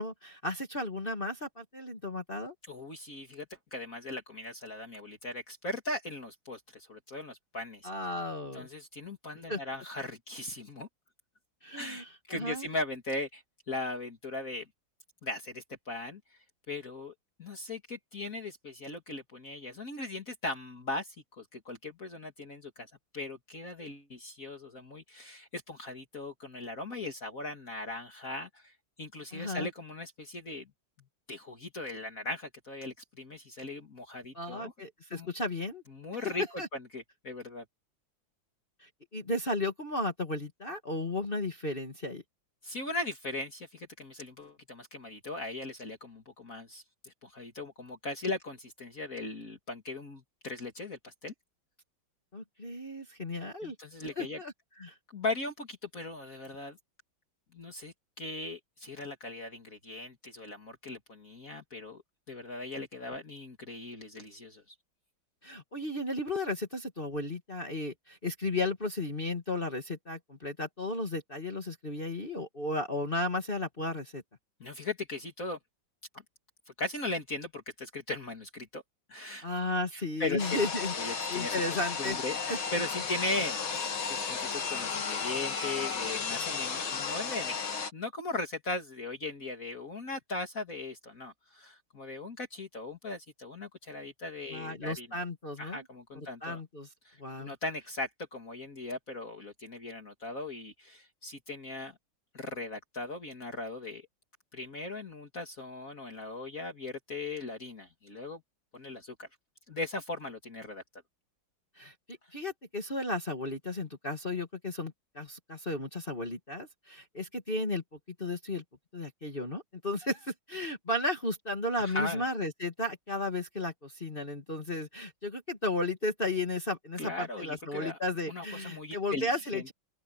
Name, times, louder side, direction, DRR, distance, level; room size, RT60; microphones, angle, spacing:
voice 1, 0.0-2.5 7.8-8.7 9.5-9.6 11.6-12.7 29.3-29.7 34.3-35.8 36.2-36.7 38.8-42.2 52.3-53.8 54.2-55.0 65.4-74.2 79.4-82.2 82.5-82.6 94.5-95.8 96.1-96.9 97.2-97.5 111.8-111.9 112.3-117.8 118.2-118.6 118.9-129.7, left 2 dB, 25° left, 2.3 m, -34 dB
voice 2, 2.7-3.5 3.7-7.9 8.5-10.9 11.8-13.4 13.7-14.7 15.2-16.4 16.7-17.1 17.4-22.9 23.1-28.7 29.0-30.7 31.3-34.7 35.1-35.3 35.9-37.6 42.6-51.3 53.6-54.4 55.1-56.8 57.5-62.0 62.3-64.6 74.6-75.6 76.8-78.8 79.1-79.5 79.9-80.6 80.9-82.4 82.7-87.5 87.9-95.1 95.6-96.6 97.0-102.0 102.3-104.1 104.5-108.4 108.7-109.3 109.7-110.8 121.8-122.3 127.0-128.0 128.3-129.7, left 2 dB, 45° left, 2.6 m, -39 dB
sound 1, 80.4-87.9, left 6 dB, 85° left, 3.0 m, -34 dB
open air
omnidirectional pair, 2.2 m